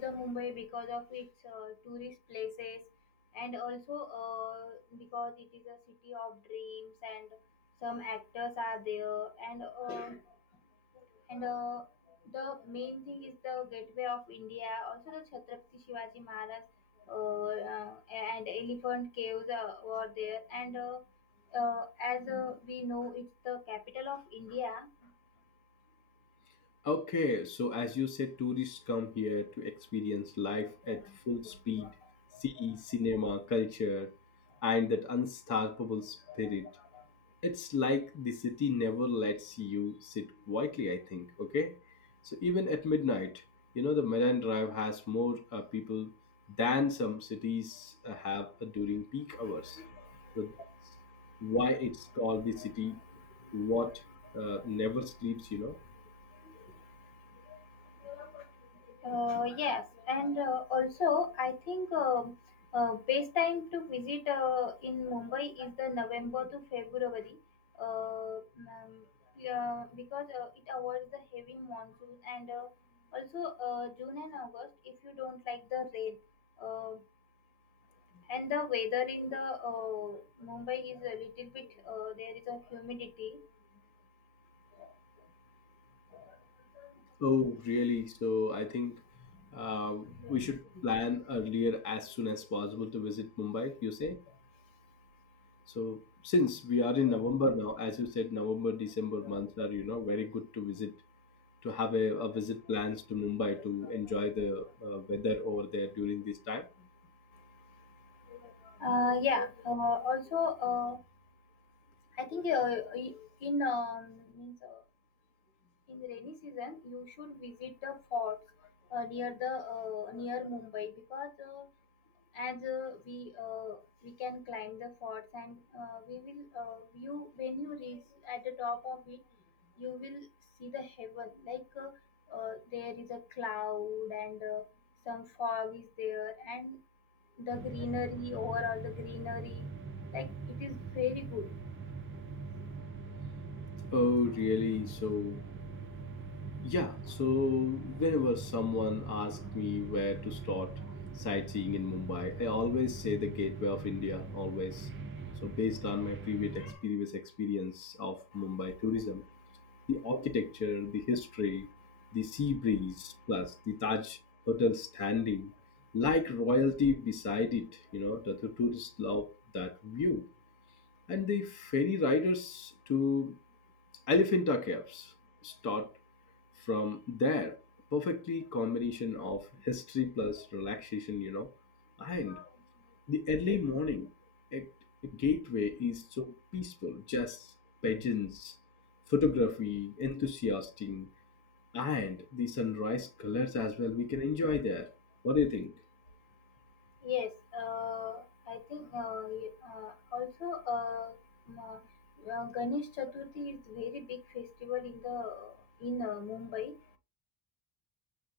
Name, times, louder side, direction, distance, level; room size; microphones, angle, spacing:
voice 1, 0.0-2.8 3.3-4.8 5.1-5.3 5.7-5.8 6.1-7.3 7.8-10.2 11.3-11.8 12.3-15.2 15.5-15.6 15.9-16.6 17.1-21.0 21.5-24.9 31.8-31.9 49.4-49.9 52.6-52.7 53.4-53.9 54.6-54.8 58.0-58.4 59.0-62.3 62.7-67.3 67.8-69.0 69.4-71.9 72.2-72.7 73.1-74.7 75.0-76.2 76.6-77.0 78.3-83.4 90.2-90.5 97.1-97.2 108.8-111.0 112.2-113.1 113.4-114.7 115.9-118.3 118.9-121.6 122.3-123.8 124.0-128.0 128.2-129.2 129.8-130.2 130.6-131.9 132.3-134.6 135.1-136.8 137.4-139.7 140.1-140.3 140.6-141.4 182.3-182.4 197.0-201.1 201.5-201.8 202.2-205.5 205.8-206.7, left 5 dB, 80° left, 1.2 m, -37 dB
voice 2, 26.8-31.9 32.4-34.1 34.6-36.7 37.4-41.7 42.2-43.4 43.7-46.1 46.6-49.8 50.3-50.5 51.4-53.0 53.5-55.8 87.2-88.9 89.5-94.2 95.7-100.9 101.6-106.7 109.4-109.5 143.9-145.4 146.6-150.8 151.1-154.9 155.4-159.2 159.9-161.7 162.1-164.2 164.5-165.5 165.9-170.3 171.1-173.4 174.1-175.1 175.4-175.9 176.6-177.6 177.9-181.5 182.0-182.4 183.1-184.1 184.5-184.7 185.1-187.5 187.8-188.6 189.1-191.1 191.7-194.9 195.2-195.7, left 4 dB, 40° left, 0.6 m, -32 dB
sound 1, 137.5-156.7, right 4 dB, 30° right, 0.4 m, -42 dB
6.6 x 2.5 x 2.4 m
cardioid pair, 140°, 46 cm